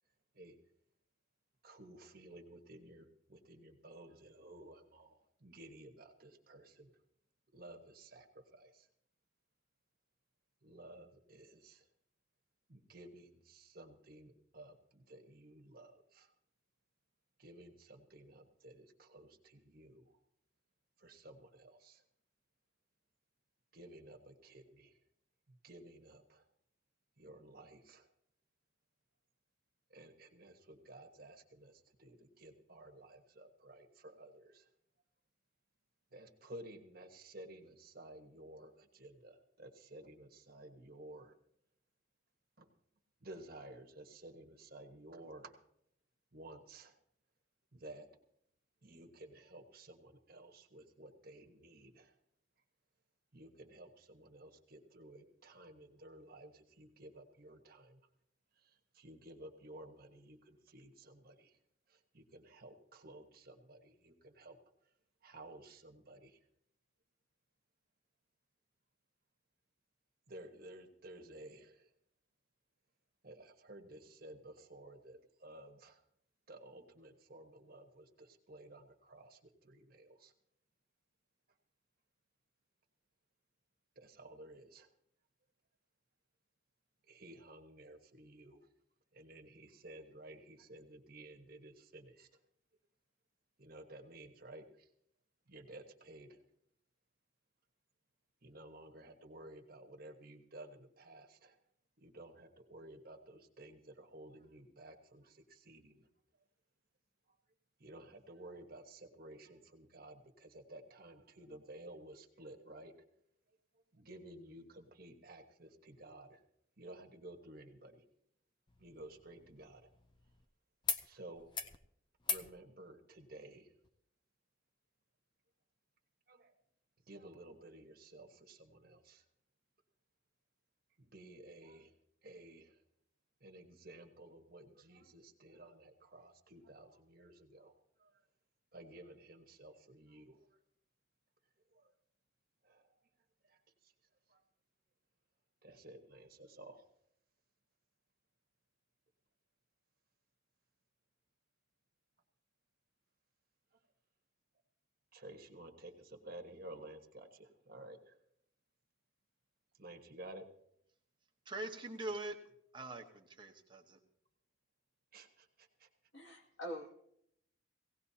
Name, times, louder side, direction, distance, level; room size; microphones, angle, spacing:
voice 1, 1.6-6.9 7.5-8.9 10.6-11.9 12.7-16.3 17.4-20.2 21.0-22.0 23.7-25.0 25.5-26.4 27.2-28.1 29.9-34.7 36.1-41.3 42.6-42.7 43.2-45.6 46.3-47.0 47.7-48.1 48.8-52.2 53.3-58.0 58.6-61.6 61.9-64.9 65.2-66.4 70.3-71.9 73.2-76.0 76.5-80.3 83.9-84.9 87.0-88.7 89.1-92.4 93.6-94.9 95.5-96.4 98.4-101.6 102.0-106.1 107.3-107.4 107.8-112.9 113.5-113.6 113.9-116.4 116.8-118.0 118.8-119.9 121.0-121.5 122.3-123.7 126.3-126.5 127.1-129.2 131.0-132.0 132.2-132.8 133.4-137.7 138.0-138.3 138.7-140.6 141.7-141.9 142.6-142.9 143.4-143.9 144.3-144.4 145.6-146.8 153.7-153.8 155.1-158.2 159.7-160.4 165.1-165.9, right 1 dB, 45° right, 1.4 m, -54 dB
Desk Lamp, 118.7-120.4 120.8-121.1 121.4-121.8 122.2-122.5 123.8-123.9, left 5 dB, 25° left, 0.6 m, -41 dB
voice 2, 161.4-162.4 162.7-164.0, right 2 dB, 25° right, 1.1 m, -43 dB
voice 3, 166.1-166.9, equal, 70° left, 2.3 m, -45 dB
17.5 x 17.5 x 2.8 m
head